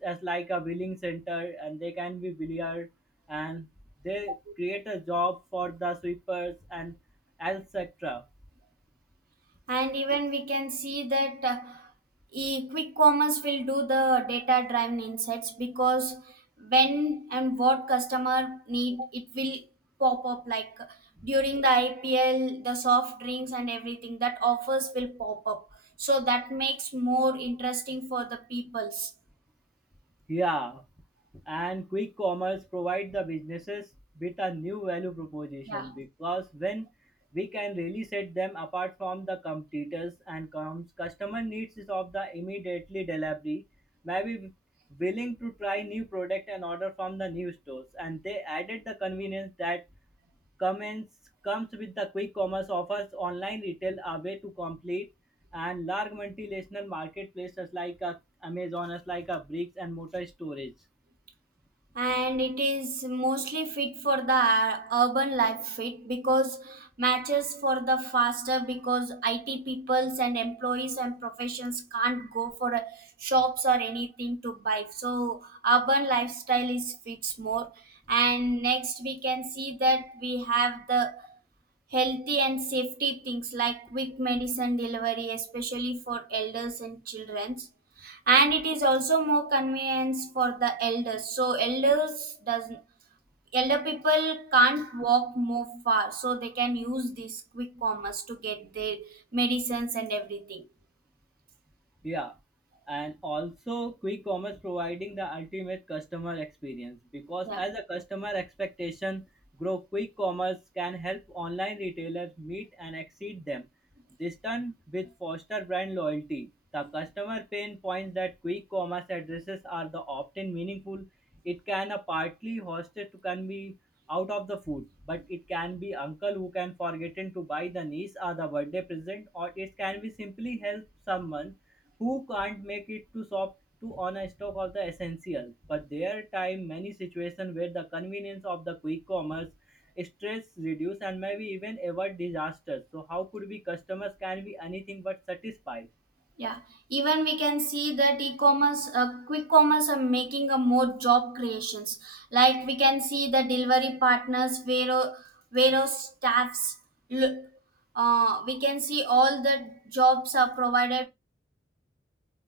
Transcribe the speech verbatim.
as like a billing center, and they can be billiard, and they create a job for the sweepers and etc. And even we can see that uh, e- quick commerce will do the data driven insights, because when and what customer need it will pop up, like during the I P L the soft drinks and everything, that offers will pop up, so that makes more interesting for the peoples. Yeah, and quick commerce provide the businesses with a new value Yeah. proposition, because when we can really set them apart from the competitors and comes customer needs is of the immediately delivery, maybe willing to try new product and order from the new stores, and they added the convenience that comes comes with the quick commerce offers online retail a way to complete and large multinational marketplaces like a Amazon as like a bricks and mortar storage. And it is mostly fit for the uh, urban life fit, because matches for the faster, because I T peoples and employees and professions can't go for a shops or anything to buy, so urban lifestyle is fits more. And next we can see that we have the healthy and safety things like quick medicine delivery, especially for elders and children. And it is also more convenience for the elders, so elders doesn't elder people can't walk more far, so they can use this quick commerce to get their medicines and everything. Yeah, and also quick commerce providing the ultimate customer experience, because Yeah. as a customer expectation grow, quick commerce can help online retailers meet and exceed them. This done with foster brand loyalty. The customer pain points that quick commerce addresses are the often meaningful. It can a partly hosted to can be out of the food, but it can be uncle who can forgotten to buy the niece or the birthday present, or it can be simply help someone who can't make it to shop to on a stock of the essential. But there are time many situations where the convenience of the quick commerce stress reduce and maybe even avoid disasters. So how could be customers can be anything but satisfied? Yeah, even we can see that e-commerce, uh, quick commerce are making a more job creations. Like we can see the delivery partners, warehouse, warehouse staffs. Look, uh, we can see all the jobs are provided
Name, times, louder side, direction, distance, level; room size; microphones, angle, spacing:
voice 1, 0.0-2.9 3.3-3.7 4.0-6.9 7.4-8.2 21.2-21.3 30.3-30.8 31.5-33.9 34.1-36.9 37.3-43.6 44.0-44.5 44.9-49.8 50.6-51.0 51.4-55.1 55.5-60.7 102.0-102.4 102.9-109.2 109.5-113.7 114.2-121.1 121.4-123.7 124.1-131.5 132.0-133.5 133.8-139.5 140.0-145.9, right 1 dB, ahead, 0.6 m, -34 dB
voice 2, 9.7-11.8 12.3-16.2 16.6-19.6 20.0-20.9 21.2-25.7 26.0-29.1 35.7-36.0 61.9-77.7 78.1-81.3 81.9-87.7 88.0-92.8 93.5-100.6 107.5-107.6 146.4-146.6 146.9-156.7 157.1-157.5 157.9-161.0, right 3 dB, 55° right, 0.9 m, -27 dB
4.5 x 2.0 x 2.2 m
head